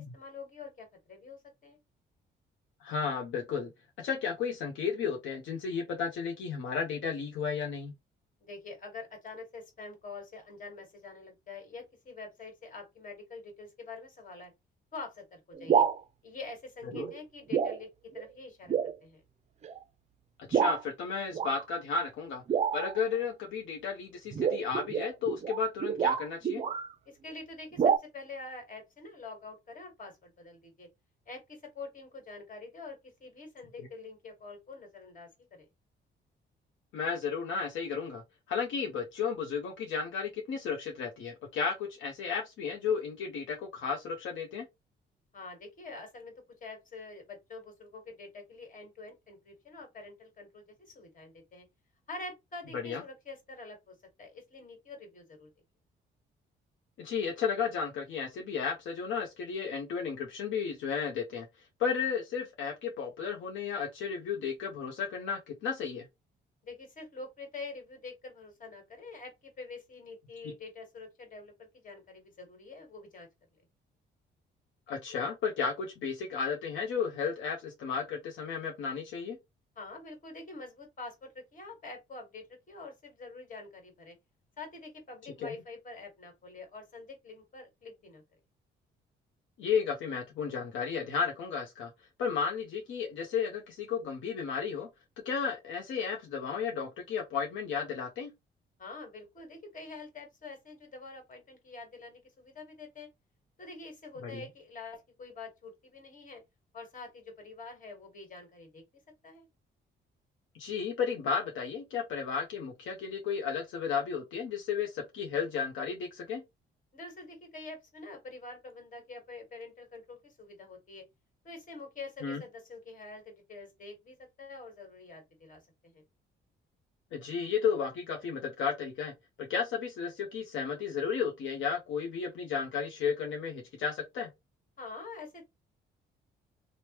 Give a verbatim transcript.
इस्तेमाल होगी और क्या खतरे भी हो सकते हैं? हाँ, बिल्कुल। अच्छा, क्या कोई संकेत भी होते हैं जिनसे ये पता चले कि हमारा डेटा लीक हुआ है या नहीं? देखिए, अगर अचानक से स्पैम कॉल्स या अनजान मैसेज आने लग जाए या किसी वेबसाइट से आपकी मेडिकल डिटेल्स के बारे में सवाल आए, तो आप सतर्क हो जाइए। ये ऐसे संकेत हैं कि डेटा लीक की तरफ ही इशारा करते हैं। अच्छा, फिर तो मैं इस बात का ध्यान रखूँगा। पर अगर कभी डेटा लीक जैसी स्थिति आ भी जाए, तो उसके बाद तुरंत क्या करना चाहिए? इसके लिए तो देखिए सबसे पहले अ, ऐप से ना लॉग आउट करें और पासवर्ड बदल दीजिए। ऐप की सपोर्ट टीम को जानकारी दें और किसी भी संदिग्ध लिंक या कॉल को नज़रअंदाज ही करें। मैं ज़रूर ना ऐसा ही करूँगा। हालाँकि बच्चों और बुजुर्गों की जानकारी कितनी सुरक्षित रहती है? और क्या कुछ ऐसे ऐप्स भी हैं जो इनके डेटा को खास सुरक्षा देते हैं? हाँ, देखिए असल में तो कुछ ऐप्स बच्चों बुजुर्गों के डेटा के लिए एंड टू एंड एन्क्रिप्शन और पैरेंटल कंट्रोल जैसी सुविधाएं देते हैं। हर ऐप का देखिए बढ़िया। सुरक्षा स्तर अलग हो सकता है, इसलिए नीति और रिव्यू जरूर देखें। जी, अच्छा लगा जानकर कि ऐसे भी ऐप्स हैं जो ना इसके लिए एंड टू एंड एन्क्रिप्शन भी जो है देते हैं। पर सिर्फ ऐप के पॉपुलर होने या अच्छे रिव्यू देखकर भरोसा करना कितना सही है? देखिए सिर्फ लोकप्रियता या रिव्यू देखकर भरोसा ना करें। ऐप की प्राइवेसी नीति, ठीक। डेटा सुरक्षा, डेवलपर की जानकारी भी जरूरी है, वो भी जांच कर लें। अच्छा, पर क्या कुछ बेसिक आदतें हैं जो हेल्थ ऐप्स इस्तेमाल करते समय हमें अपनानी चाहिए? हाँ, बिल्कुल देखिए मजबूत पासवर्ड रखिए, आप ऐप को अपडेट रखिए और सिर्फ ज़रूरी जानकारी भरें। साथ ही देखिए पब्लिक ठीक है। वाईफ़ाई पर ऐप ना खोलें और संदिग्ध लिंक पर क्लिक भी ना करें। ये काफ़ी महत्वपूर्ण जानकारी है, ध्यान रखूंगा इसका। पर मान लीजिए कि जैसे अगर किसी को गंभीर बीमारी हो, तो क्या ऐसे ऐप्स दवाओं या डॉक्टर की अपॉइंटमेंट याद दिलाते हैं? हाँ, बिल्कुल देखिए कई हेल्थ ऐप्स तो ऐसे हैं जो दवा और अपॉइंटमेंट की याद दिलाने की सुविधा भी देते हैं। तो देखिए इससे होता है बढ़िया। कि इलाज की कोई बात छूटती भी नहीं है और साथ ही जो परिवार है वो भी जानकारी देख भी सकता है। जी, पर एक बात बताइए, क्या परिवार के मुखिया के लिए कोई अलग सुविधा भी होती है जिससे वे सबकी हेल्थ जानकारी देख सकें? दरअसल देखिए कई ऐप्स में ना परिवार प्रबंधक या पेरेंटल कंट्रोल की सुविधा होती है। तो इससे मुखिया सभी हम्म। सदस्यों की हेल्थ डिटेल्स देख भी सकता है और जरूरी याद भी दिला सकते हैं। जी, ये तो वाकई काफ़ी मददगार तरीका है। पर क्या सभी सदस्यों की सहमति ज़रूरी होती है या कोई भी अपनी जानकारी शेयर करने में हिचकिचा सकता है? हाँ, ऐसे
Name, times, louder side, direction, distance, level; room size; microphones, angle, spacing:
voice 1, 0.0-1.8 8.4-14.5 14.9-15.8 16.2-19.2 27.1-30.9 31.3-35.6 45.3-46.3 46.6-51.7 52.1-55.5 66.6-73.3 79.7-84.1 84.6-88.2 98.8-103.1 103.6-106.4 106.7-108.8 109.2-109.5 116.9-121.0 121.4-126.0 134.8-135.4, left 3 dB, 40° left, 1.5 m, -46 dB
voice 2, 2.8-3.7 4.0-7.9 16.9-17.1 20.5-22.4 22.7-26.6 36.9-38.2 38.5-44.7 52.7-53.0 57.0-61.5 61.8-66.0 74.9-79.4 85.4-85.5 89.6-91.9 92.2-94.9 95.3-98.3 104.2-104.4 110.5-116.4 122.2-122.4 127.1-129.1 129.4-134.3, left 6 dB, 75° left, 0.6 m, -33 dB
sound 1, 15.5-16.0 16.9-17.2 17.5-17.8 18.2-18.3 18.7-19.0 19.6-19.8 20.5-20.8 21.3-21.6 22.5-23.0 24.3-26.9 27.8-28.0, right 7 dB, 35° right, 0.4 m, -28 dB
3.1 x 2.1 x 2.9 m
cardioid pair, 90°, 20 cm